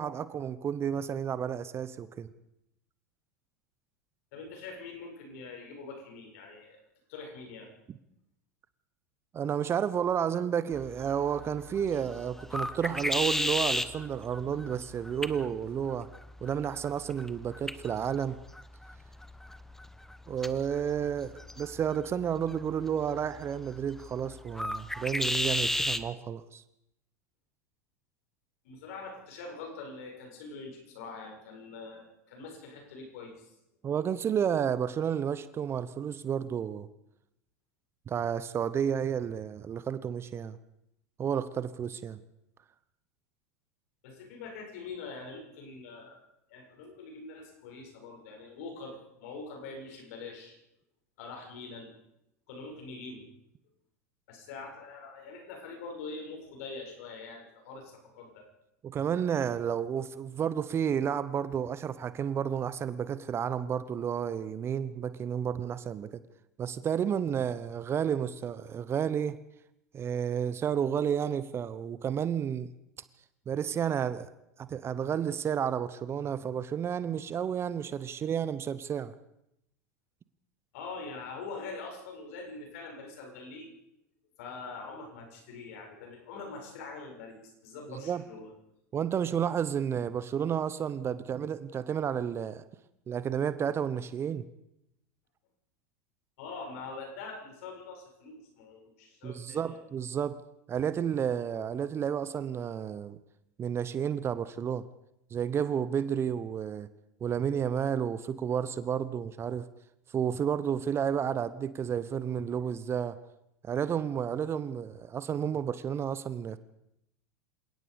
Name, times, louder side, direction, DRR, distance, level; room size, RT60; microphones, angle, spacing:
voice 1, 0.0-2.3 7.9-8.0 9.3-16.1 16.4-18.4 20.3-26.6 33.8-36.9 38.1-40.6 41.2-42.2 58.8-66.2 66.6-69.4 69.9-72.7 73.5-74.3 74.6-79.1 87.9-88.2 88.9-92.6 93.1-94.5 99.2-100.4 100.7-103.2 103.6-104.9 105.3-106.9 107.2-109.7 110.1-113.2 113.6-116.6, right 8 dB, 30° right, 15 dB, 1.0 m, -31 dB
voice 2, 4.3-6.8 7.1-7.7 28.6-33.5 44.0-50.5 51.2-51.9 52.5-53.3 54.3-58.4 80.7-83.7 84.4-88.5 96.4-99.8, left 4 dB, 60° left, 1 dB, 7.2 m, -44 dB
sound 1, 10.7-26.1, left 1 dB, 5° left, 1.2 m, -36 dB
28.0 x 18.0 x 5.3 m, 0.82 s
figure-of-eight pair, 85°, 9 cm